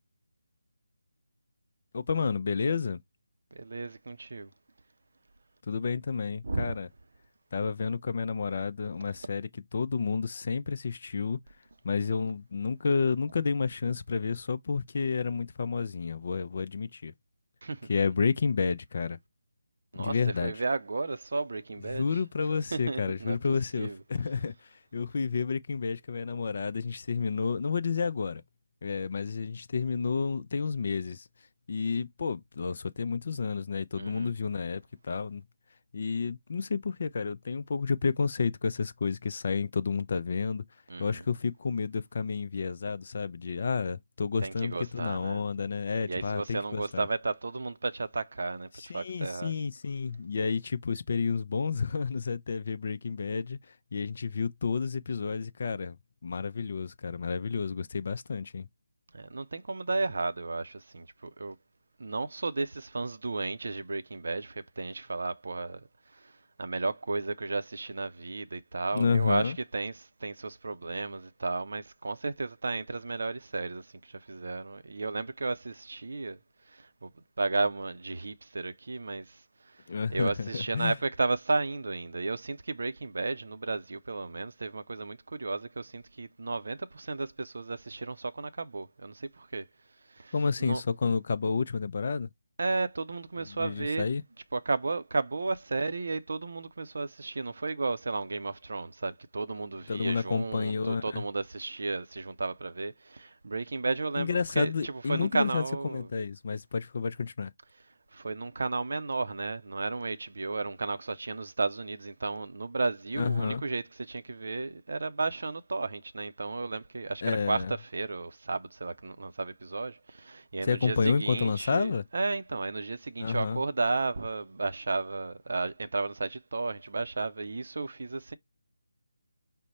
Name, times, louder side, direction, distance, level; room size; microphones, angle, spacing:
voice 1, 1.9-3.0 5.7-6.9 7.5-11.4 11.8-17.1 17.9-19.2 20.0-20.6 21.9-28.4 28.8-31.3 31.7-35.4 35.9-40.6 41.0-47.1 48.7-56.0 56.2-58.7 68.9-69.6 79.9-81.0 90.3-92.3 93.5-94.2 99.9-101.2 104.2-107.5 113.2-113.6 117.2-117.7 120.6-122.0 123.2-123.6, left 5 dB, 45° left, 0.4 m, -30 dB
voice 2, 3.5-4.5 6.4-6.8 17.6-17.9 19.9-20.1 20.4-22.1 22.7-24.0 33.9-34.3 40.9-41.2 44.4-45.4 46.0-49.5 59.1-61.6 62.0-65.9 66.1-66.3 66.6-76.4 76.7-77.1 77.4-79.4 79.7-79.8 80.1-89.7 90.1-90.3 90.6-90.8 92.6-94.1 94.5-106.1 108.1-128.3, right 3 dB, 60° right, 0.5 m, -33 dB
5.1 x 2.1 x 4.1 m
figure-of-eight pair, 155°, 0 cm